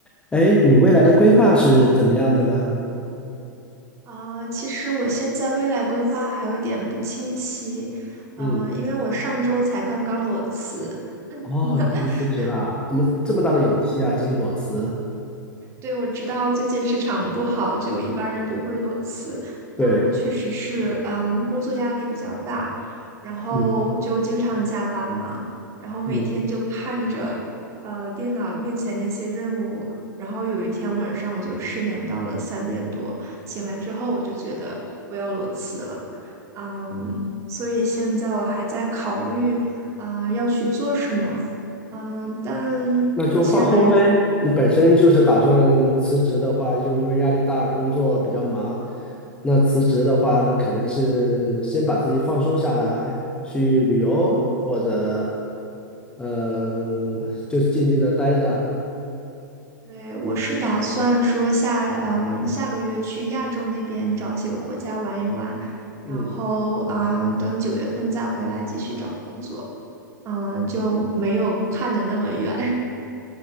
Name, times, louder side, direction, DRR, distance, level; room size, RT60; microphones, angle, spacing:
voice 1, 0.3-2.7 8.4-8.7 11.4-15.0 19.8-20.0 23.5-23.6 26.1-26.3 43.2-48.8 49.4-55.3 56.2-58.6 66.1-66.4, equal, 10° left, -3 dB, 0.8 m, -19 dB
voice 2, 4.1-12.5 13.5-13.9 15.8-22.9 23.2-25.4 25.8-27.4 27.8-29.9 30.2-34.8 35.1-37.2 37.5-41.4 41.9-43.9 54.1-54.5 59.8-65.8 66.1-69.7 70.2-72.8, right 1 dB, 25° right, -3 dB, 1.6 m, -26 dB
10.5 x 7.4 x 2.3 m, 2.7 s
figure-of-eight pair, 100°, 11 cm